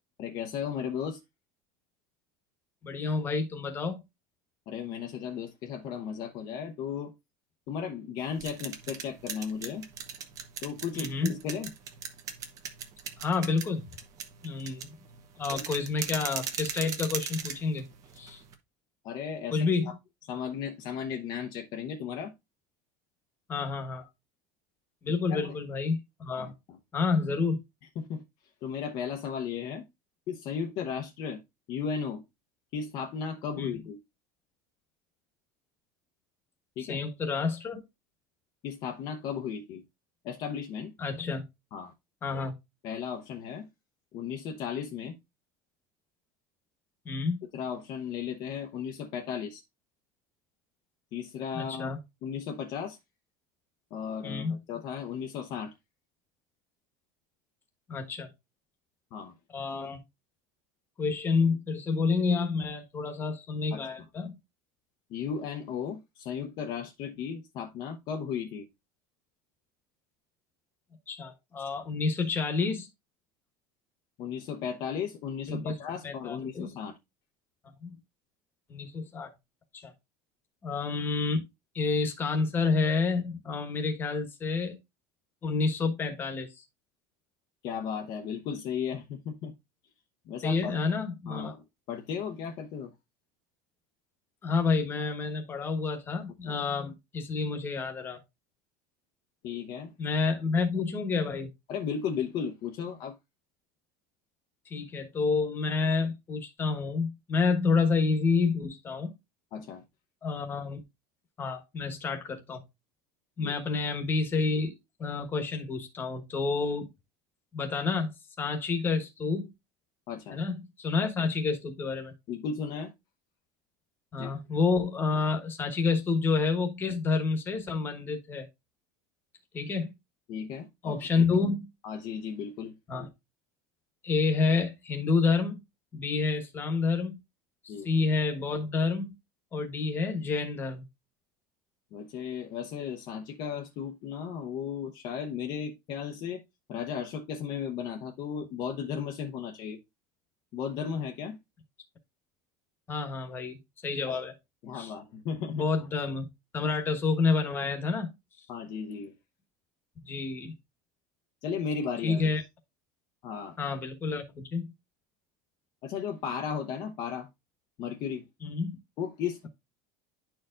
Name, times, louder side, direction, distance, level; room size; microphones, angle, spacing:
voice 1, 0.2-1.2 4.7-7.1 7.7-9.9 10.6-11.7 15.5-15.7 19.0-19.9 20.3-22.3 25.3-25.4 26.4-26.8 28.0-28.2 28.6-29.8 30.3-31.4 31.7-32.2 32.7-34.0 36.8-37.0 38.6-39.8 40.2-40.9 41.7-41.9 42.8-43.7 44.1-45.2 47.5-49.6 51.1-52.0 52.2-53.0 53.9-55.7 59.1-59.3 63.7-63.8 65.1-68.6 74.2-77.0 87.6-89.5 90.3-90.8 91.3-91.6 91.9-92.9 96.4-96.6 99.4-99.9 101.7-103.2 109.5-109.8 113.4-113.5 120.1-120.4 122.3-122.9 124.2-124.3 130.3-131.3 131.8-132.7 137.7-137.9 141.9-146.4 146.7-149.8 150.5-151.4 154.1-154.2 154.6-155.7 158.5-159.1 161.4-162.3 163.2-163.6 165.8-167.3 167.8-168.2 169.0-169.5, left 7 dB, 45° left, 0.8 m, -35 dB
voice 2, 2.8-4.0 10.9-11.3 13.2-13.9 14.4-14.9 15.4-17.8 18.1-18.4 19.5-19.9 23.5-24.1 25.0-26.5 26.9-27.6 33.6-33.7 36.9-37.8 41.0-41.4 42.2-42.5 47.0-47.4 51.5-52.0 54.2-54.6 57.9-58.3 59.5-60.0 61.0-64.3 71.1-72.9 75.5-75.8 76.0-76.7 77.8-77.9 78.7-79.3 79.7-79.9 80.6-81.4 81.7-84.8 85.4-86.6 90.4-91.6 94.4-98.2 100.0-101.5 104.7-109.1 110.2-110.8 111.4-112.6 113.4-114.7 115.0-116.9 117.5-119.5 120.3-122.1 124.1-128.5 129.5-129.9 130.8-131.7 132.9-133.1 134.0-135.6 135.9-137.2 137.6-139.0 139.5-140.8 152.9-154.3 154.7-154.9 155.3-156.3 156.5-158.1 158.4-158.5 160.0-160.5 162.0-162.4 163.6-164.7 168.4-168.8, left 4 dB, 20° left, 1.2 m, -29 dB
sound 1, 8.2-18.5, right 7 dB, 35° right, 1.0 m, -39 dB
11.0 x 4.5 x 2.4 m
cardioid pair, 155°, 10 cm